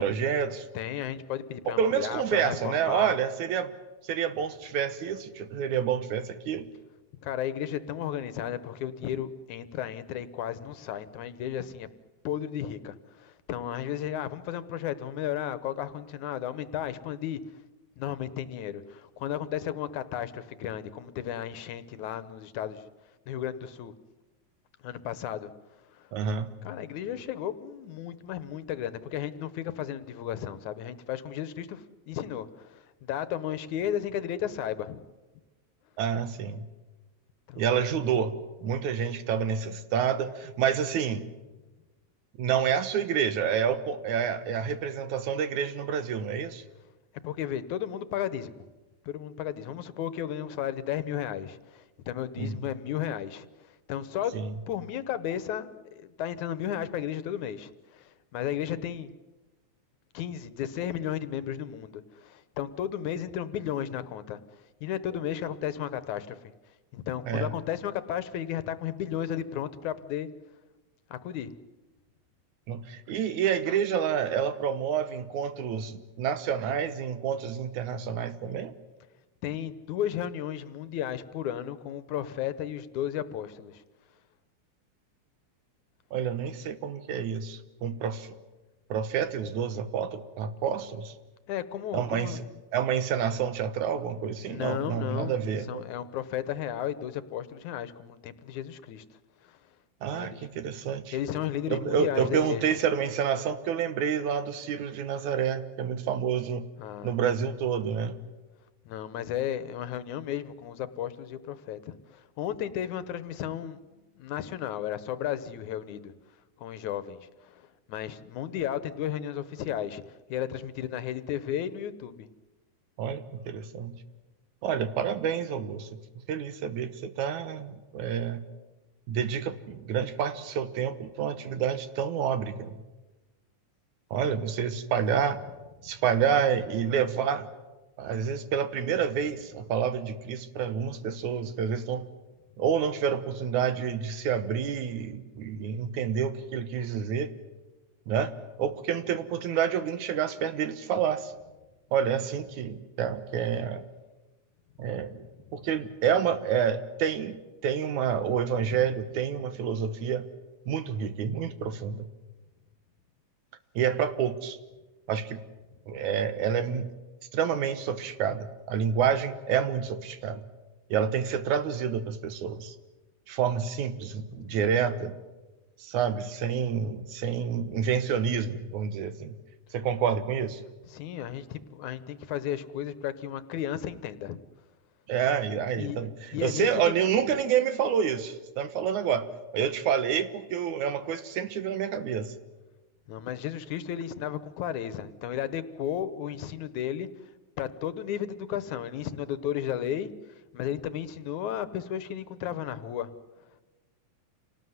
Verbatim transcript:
projetos? Tem, a gente pode pedir para pelo menos conversa, né? Olha, seria, seria bom se tivesse isso, seria bom se tivesse aquilo. Cara, a igreja é tão organizada porque o dinheiro entra, entra e quase não sai. Então a igreja, assim, é podre de rica. Então, às vezes, ah, vamos fazer um projeto, vamos melhorar, colocar ar-condicionado, aumentar, expandir. Normalmente tem dinheiro. Quando acontece alguma catástrofe grande, como teve a enchente lá nos estados, no Rio Grande do Sul, ano passado, uhum. Cara, a igreja chegou com muito, mas muita grana, porque a gente não fica fazendo divulgação, sabe? A gente faz como Jesus Cristo ensinou. Dá a tua mão esquerda sem que a direita saiba. Ah, sim. Então, e ela ajudou muita gente que estava necessitada, mas assim, não é a sua igreja, é, o, é, a, é a representação da igreja no Brasil, não é isso? É porque, vê, todo mundo paga dízimo. Todo mundo paga dízimo. Vamos supor que eu ganho um salário de dez mil reais. Então, meu dízimo é mil reais. Então, só Sim. por minha cabeça, está entrando mil reais para a igreja todo mês. Mas a igreja tem quinze, dezesseis milhões de membros no mundo. Então, todo mês entram bilhões na conta. E não é todo mês que acontece uma catástrofe. Então, quando é. acontece uma catástrofe, a igreja está com bilhões ali pronto para poder acudir. E, e a igreja, ela, ela promove encontros nacionais e encontros internacionais também? Tem duas reuniões mundiais por ano com o profeta e os doze apóstolos. Olha, eu nem sei como que é isso. Um prof, profeta e os doze apóstolos? É, como... É uma, é uma encenação teatral, alguma coisa assim? Não, não, não nada a ver. São, é um profeta real e doze apóstolos reais, como no tempo de Jesus Cristo. Ah, que interessante. Eles são os líderes eu, mundiais. Eu, eu perguntei se era uma encenação porque eu lembrei lá do Ciro de Nazaré, que é muito famoso ah, no Brasil todo, né? Não, mas é uma reunião mesmo com os apóstolos e o profeta. Ontem teve uma transmissão nacional, era só Brasil reunido com os jovens. Mas mundial tem duas reuniões oficiais e ela é transmitida na Rede T V e no YouTube. Olha, que interessante. Olha, parabéns, Augusto. Fico feliz de saber que você está... É... dedica grande parte do seu tempo para uma atividade tão nobre. Olha, você espalhar, espalhar e levar, às vezes pela primeira vez, a palavra de Cristo para algumas pessoas que às vezes estão, ou não tiveram oportunidade de se abrir e entender o que ele quis dizer, né? Ou porque não teve oportunidade de alguém que chegasse perto deles e falasse. Olha, é assim que, que é, é... Porque é uma... É, tem... Tem uma, o Evangelho tem uma filosofia muito rica e muito profunda. E é para poucos. Acho que é, ela é extremamente sofisticada. A linguagem é muito sofisticada. E ela tem que ser traduzida para as pessoas. De forma simples, direta, sabe? Sem, sem invencionismo, vamos dizer assim. Você concorda com isso? Sim, a gente, tipo, a gente tem que fazer as coisas para que uma criança entenda. É, aí, aí tá. E, Você, e olha, nunca ninguém me falou isso. Você está me falando agora. Eu te falei porque eu, é uma coisa que sempre tive na minha cabeça. Não, mas Jesus Cristo ele ensinava com clareza. Então ele adequou o ensino dele para todo o nível de educação. Ele ensinou a doutores da lei, mas ele também ensinou a pessoas que ele encontrava na rua.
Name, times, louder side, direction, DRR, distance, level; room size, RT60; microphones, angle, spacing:
voice 1, 0.0-0.7 1.7-3.7 4.0-6.7 26.1-26.5 36.0-36.6 37.6-38.3 38.6-41.3 42.4-46.6 52.4-52.6 54.3-54.5 67.3-67.5 72.7-78.7 86.1-88.3 88.9-91.1 91.9-92.4 92.7-95.9 100.0-101.2 101.7-106.7 107.0-108.2 123.0-124.0 124.6-126.0 126.3-128.5 129.1-132.8 134.1-135.4 135.8-137.5 138.0-142.1 142.6-147.3 148.1-148.3 148.6-151.3 151.9-153.9 154.8-155.3 155.5-157.4 157.6-160.3 160.7-162.1 163.8-164.6 165.1-165.4 165.9-166.9 167.3-170.5 170.9-172.8 173.3-175.2 175.8-179.4 179.7-180.6 185.1-192.3, right 8 dB, 85° right, 12 dB, 2.7 m, -28 dB
voice 2, 0.8-3.1 7.2-11.9 12.2-17.4 18.0-22.8 23.3-23.9 24.8-25.5 26.0-26.1 26.6-35.0 37.5-37.7 47.2-48.7 49.1-53.5 53.9-54.4 54.7-59.1 60.1-64.4 64.8-66.4 66.9-70.3 71.1-71.5 79.4-83.8 91.5-92.4 94.5-95.4 95.7-99.0 99.4-99.6 100.1-100.5 101.1-102.8 106.8-107.1 108.9-116.1 116.6-120.0 120.3-122.3 174.4-174.6 180.9-184.4 185.8-186.0 186.3-186.9 193.1-197.1 197.6-200.1 200.5-203.1, left 10 dB, 90° left, 14 dB, 2.5 m, -34 dB
27.0 x 19.0 x 9.5 m, 1.1 s
omnidirectional pair, 3.3 m